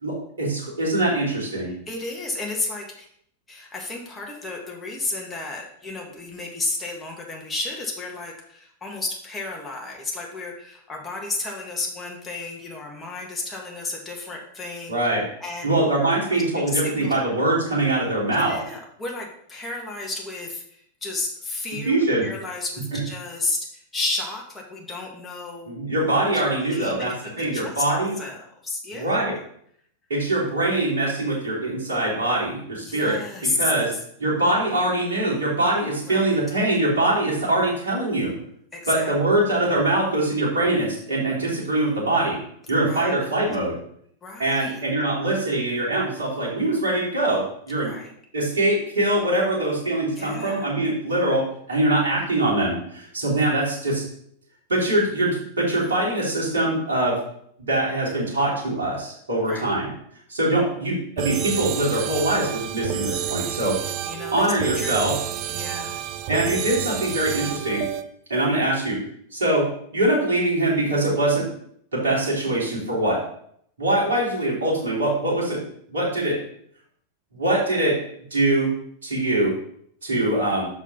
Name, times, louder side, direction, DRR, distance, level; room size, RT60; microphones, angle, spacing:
voice 1, 0.0-1.7 14.9-15.3 15.6-18.6 21.8-22.3 25.7-28.2 28.9-29.3 30.1-33.9 34.2-38.3 38.9-42.4 42.7-43.8 44.4-47.9 48.3-54.0 54.7-57.2 57.6-59.9 60.3-63.8 64.3-65.1 66.3-67.8 68.3-69.0 69.3-69.7 69.9-71.5 71.9-73.2 73.8-75.6 75.9-76.4 77.3-78.0 78.3-78.7 79.0-79.5 80.0-80.7, right 1 dB, 75° right, -5 dB, 3.3 m, -23 dB
voice 2, 1.6-3.1 3.5-15.0 15.4-15.6 16.3-16.4 16.7-17.1 18.4-25.7 26.6-29.4 32.8-33.7 36.1-36.3 38.7-39.1 42.9-43.2 44.2-44.8 47.8-48.1 50.2-50.7 59.5-59.7 64.0-64.5 64.8-65.1 65.5-66.0, left 3 dB, 15° left, -2 dB, 1.9 m, -32 dB
sound 1, 61.2-68.0, right 10 dB, 45° right, 0.6 m, -29 dB
6.3 x 5.4 x 5.6 m, 0.67 s
figure-of-eight pair, 90°, 0 cm